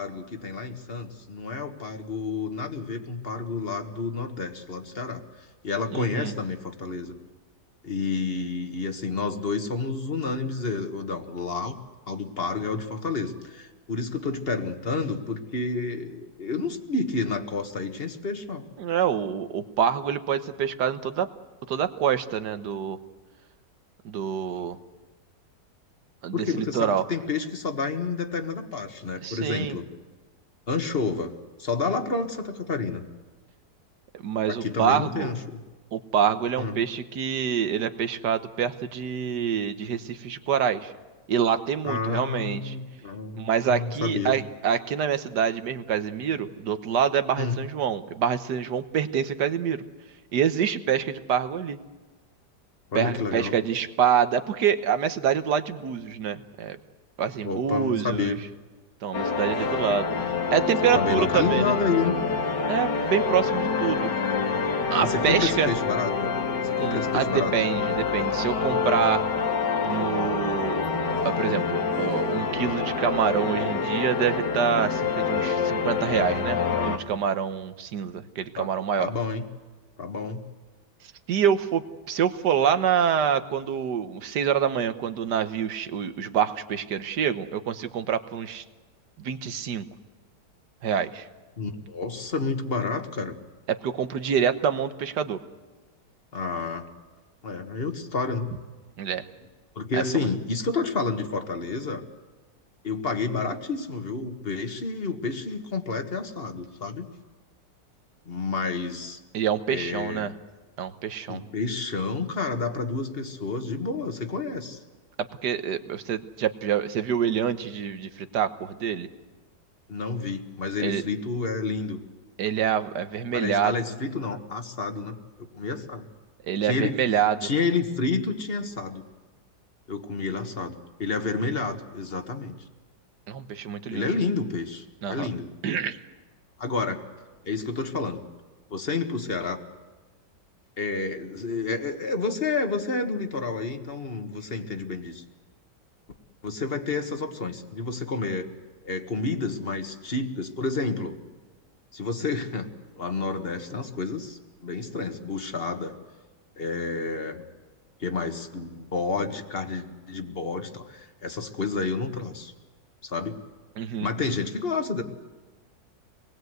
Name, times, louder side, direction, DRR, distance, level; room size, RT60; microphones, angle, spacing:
voice 1, 0.0-5.2 5.6-7.1 7.8-11.8 12.1-18.7 26.3-29.9 30.7-33.0 34.5-35.6 36.6-36.7 41.8-44.4 47.4-47.6 52.9-53.6 57.4-58.4 60.9-62.1 65.0-66.3 66.6-67.5 78.6-78.7 79.0-79.4 80.0-80.4 91.6-93.4 96.3-96.9 97.4-98.5 99.7-102.0 102.8-107.1 108.2-109.2 109.7-110.2 111.3-114.8 119.9-122.0 123.3-125.2 125.5-126.1 126.6-127.0 127.4-129.0 129.9-130.7 131.0-132.6 133.9-135.5 136.6-137.0 137.4-138.2 138.7-139.6 140.8-145.2 146.4-148.4 148.8-151.2 151.9-152.7 153.0-155.9 156.6-157.4 158.0-162.5 163.0-163.4 164.0-165.0, left 4 dB, 35° left, 6 dB, 1.7 m, -29 dB
voice 2, 5.9-6.3 18.8-21.3 21.7-23.0 24.0-24.8 26.2-27.0 29.2-29.8 34.2-35.3 35.9-40.9 41.3-42.8 43.4-49.8 50.3-51.8 52.9-56.8 57.2-58.4 59.0-61.8 62.7-64.1 64.9-65.7 66.8-69.2 69.8-70.8 71.2-79.1 81.3-88.6 89.2-89.9 90.8-91.3 93.7-95.4 99.0-99.2 99.9-100.3 109.3-110.3 110.8-111.4 115.4-119.1 120.8-121.0 122.4-123.8 126.4-127.5 133.3-134.1 135.0-135.3 135.6-136.0 163.8-164.1, right 8 dB, 75° right, 10 dB, 1.6 m, -26 dB
sound 1, 59.1-77.0, left 5 dB, 80° left, 2.3 m, -26 dB
26.0 x 20.0 x 8.0 m, 1.3 s
omnidirectional pair, 1.8 m